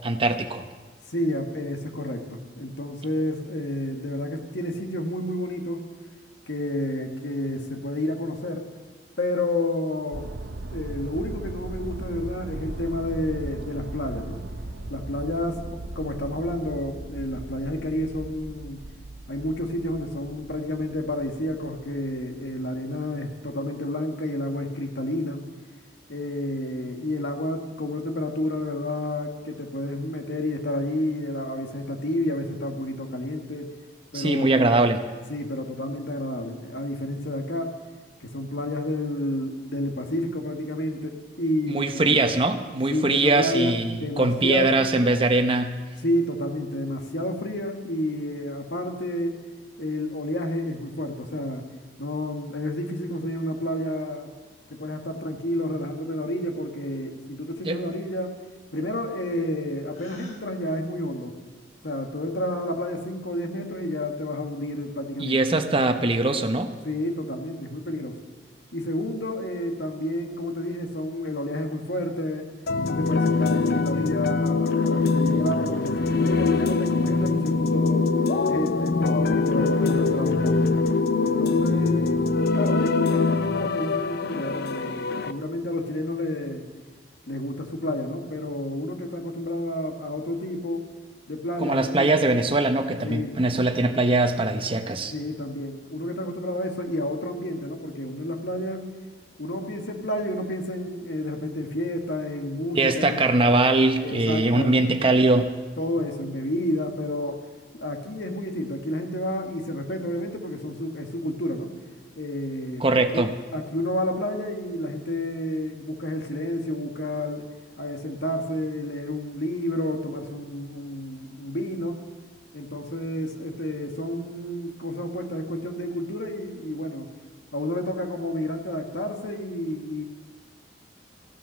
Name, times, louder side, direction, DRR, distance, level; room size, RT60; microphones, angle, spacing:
voice 1, 0.0-0.6 34.1-35.0 41.7-45.8 57.6-57.8 65.2-66.7 91.6-95.1 102.8-105.5 112.8-113.3, right 2 dB, 30° right, 7 dB, 0.8 m, -22 dB
voice 2, 1.1-5.9 6.5-8.7 9.2-14.4 14.9-18.8 19.3-25.5 26.1-33.7 34.1-34.5 35.3-37.8 38.2-42.2 42.9-44.8 46.0-49.4 49.8-51.6 52.0-54.3 54.7-58.4 58.7-61.4 61.8-65.4 66.8-68.2 68.7-72.5 72.9-78.1 78.5-80.6 81.2-82.2 82.5-86.7 87.3-90.9 91.3-92.1 93.0-93.4 95.1-98.9 99.4-103.3 104.0-105.2 105.8-107.4 107.7-111.7 112.2-113.3 113.5-117.5 117.8-122.0 122.5-127.1 127.5-130.0, left 1 dB, 85° left, 4 dB, 1.7 m, -30 dB
sound 1, 10.1-22.8 23.3-23.4, right 2 dB, 85° right, 0.7 m, -38 dB
Gasp, 59.9-60.5, left 3 dB, 40° left, 1.6 m, -44 dB
sound 2, 72.7-85.3, left 4 dB, 60° left, 0.5 m, -23 dB
15.0 x 11.5 x 6.3 m, 1.3 s
head